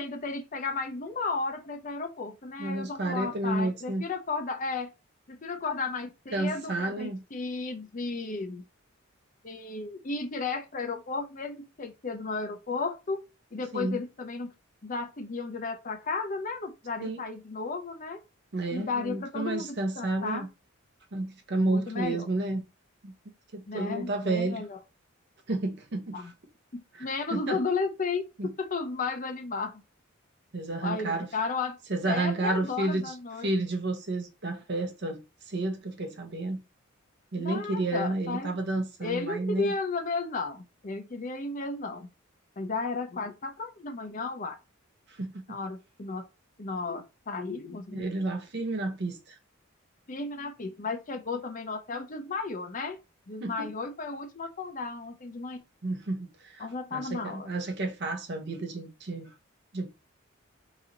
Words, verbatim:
ainda teria que pegar mais uma hora para ir para o aeroporto, né? Uns eu quarenta minutos, prefiro né? acordar, é, prefiro acordar mais cedo, Cansar, né? de, de, de ir direto para o aeroporto, mesmo que chegue cedo no aeroporto, e depois Sim. eles também não, já seguiam direto para casa, né? Não precisaria sair de novo, né? É, daria para todo mais mundo descansar. Fica morto mesmo, né? Porque todo né? mundo tá velho. Menos os adolescentes, os mais animados. Vocês arrancaram, vocês arrancaram o filho de, filho de vocês da festa cedo, que eu fiquei sabendo. Ele nem ah, queria, tá, ele tá. tava dançando. Ele não queria nem... mesmo, não. Ele queria ir mesmo, não. Mas já era quase quatro da manhã, eu acho. Na hora que nós, que nós saímos. Ele lá firme na pista. Firme na pista. Mas chegou também no hotel e desmaiou, né? Desmaiou e foi o último a acordar ontem de manhã. Ela já tava acha, na hora. Que, acha que é fácil a vida de, de, de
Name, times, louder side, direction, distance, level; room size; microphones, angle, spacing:
voice 1, 0.0-4.9 5.3-8.6 9.4-13.2 13.5-14.5 14.8-18.2 18.7-20.5 21.6-22.3 23.7-24.8 26.1-26.3 26.7-28.2 28.6-29.8 30.8-31.8 32.0-33.5 37.4-38.6 39.0-42.1 42.6-44.6 45.5-46.2 46.6-48.1 50.1-53.0 53.3-55.6 56.6-57.5, left 3 dB, 40° left, 0.6 m, -34 dB
voice 2, 2.6-4.0 6.3-7.2 13.7-14.0 17.0-17.2 18.5-20.5 21.1-22.6 23.0-23.1 23.5-24.6 25.5-26.3 27.0-27.6 28.4-28.5 30.5-31.3 31.9-33.1 33.4-36.6 37.3-39.7 45.2-45.4 47.9-49.3 53.4-53.7 55.8-56.7 56.9-59.3 59.7-59.9, right 2 dB, 55° right, 0.9 m, -31 dB
3.0 x 2.7 x 3.7 m
head